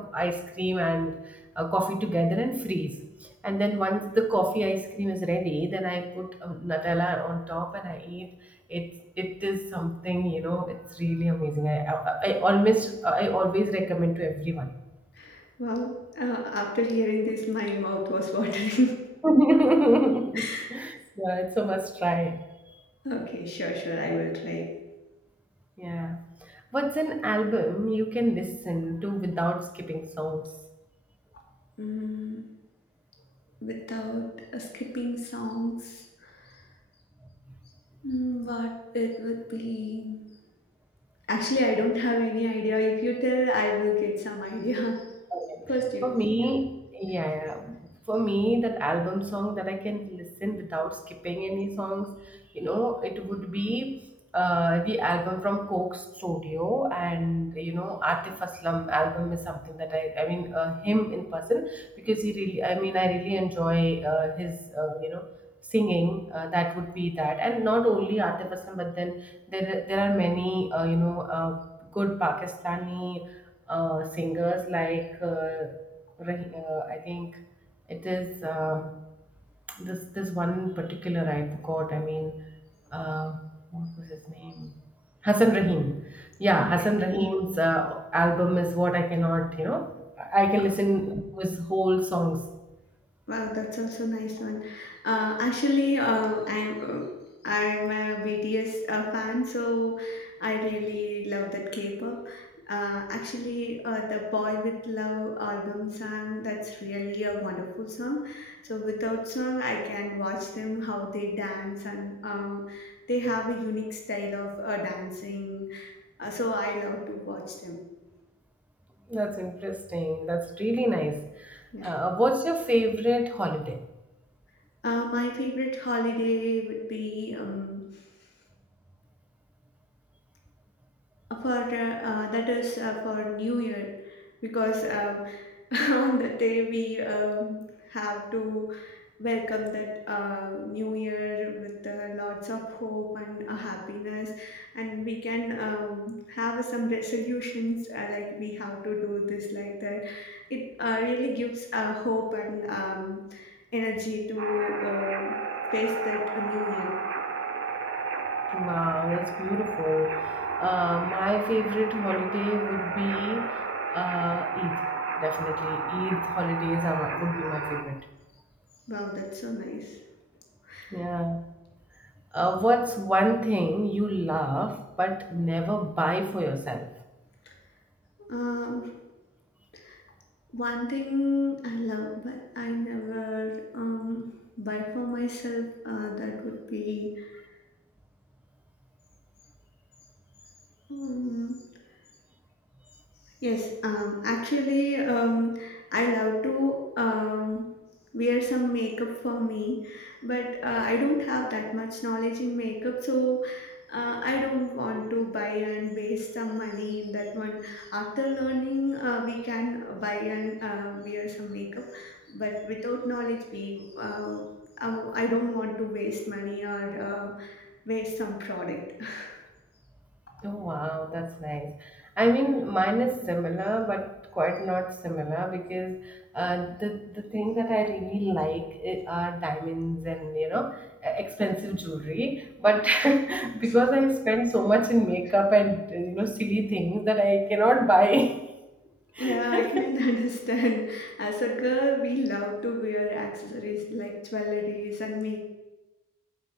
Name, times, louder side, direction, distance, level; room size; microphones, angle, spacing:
voice 1, 0.0-8.3 8.7-8.9 9.2-14.7 19.2-22.4 25.8-30.5 45.3-45.7 46.0-54.0 54.3-65.3 65.7-71.6 71.9-73.3 73.7-75.8 76.2-77.3 77.9-78.9 79.7-82.4 82.9-83.4 83.7-84.7 85.2-92.5 119.1-123.8 158.5-163.7 163.9-164.8 165.2-168.1 170.9-171.5 172.3-176.9 220.4-238.5 239.1-239.9, right 1 dB, 5° right, 0.5 m, -27 dB
voice 2, 15.2-19.0 20.4-20.7 23.0-24.7 31.8-32.5 33.6-36.3 38.0-40.2 41.3-45.1 45.7-46.1 46.4-46.5 86.6-86.7 90.6-90.8 93.3-97.1 97.4-117.8 121.7-122.0 124.8-127.8 131.3-155.4 155.7-157.0 168.9-170.0 170.7-171.0 178.3-178.9 179.9-180.0 180.5-184.3 184.6-187.3 190.9-191.6 193.4-197.7 198.1-214.4 214.8-219.4 239.2-245.4, left 1 dB, 50° left, 1.8 m, -30 dB
sound 1, 154.4-167.8, right 4 dB, 60° right, 0.9 m, -31 dB
9.3 x 5.2 x 7.6 m
head